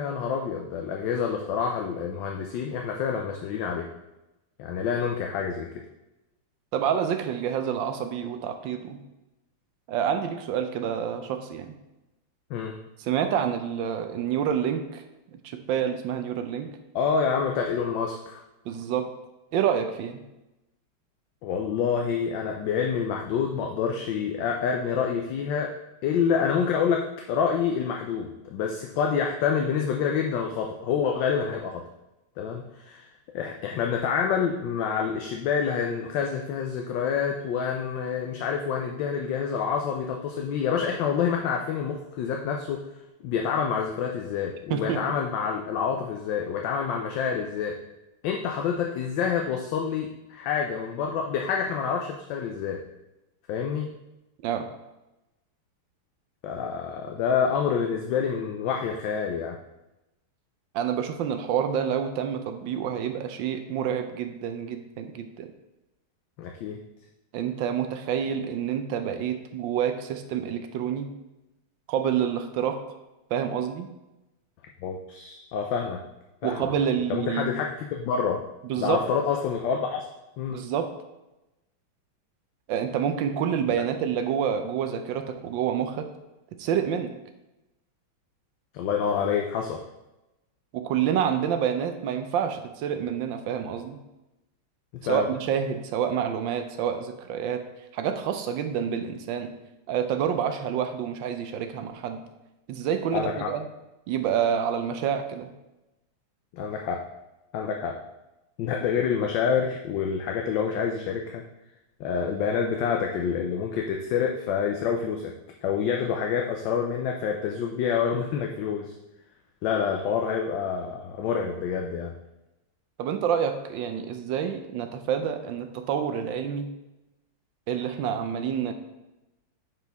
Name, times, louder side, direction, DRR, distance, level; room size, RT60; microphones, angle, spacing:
voice 1, 0.0-3.9 4.6-5.7 12.5-12.7 16.9-18.4 21.4-25.7 26.0-31.8 32.4-33.1 33.3-42.8 43.2-47.8 48.2-52.8 53.5-53.9 56.4-59.6 66.4-66.8 74.8-76.0 76.4-76.6 77.1-78.4 78.8-80.1 80.4-80.6 88.7-89.8 95.0-95.3 103.1-103.5 106.5-107.0 107.5-108.0 108.6-111.4 112.0-115.3 115.6-118.9 119.6-122.1, left 7 dB, 70° left, 1 dB, 1.2 m, -27 dB
voice 2, 6.7-9.0 9.9-11.7 13.0-15.0 15.4-16.7 18.7-19.1 19.5-20.2 44.7-45.0 54.4-54.7 60.7-65.5 67.3-71.1 71.9-72.8 73.3-73.9 76.4-77.5 78.6-79.0 80.5-80.9 82.7-86.1 86.6-87.1 90.7-94.0 95.0-97.6 97.9-99.5 99.9-102.2 102.7-103.6 104.1-105.5 123.0-126.7 127.7-128.7, right 8 dB, 75° right, 7 dB, 1.3 m, -28 dB
9.3 x 4.5 x 3.5 m, 0.98 s
omnidirectional pair, 2.3 m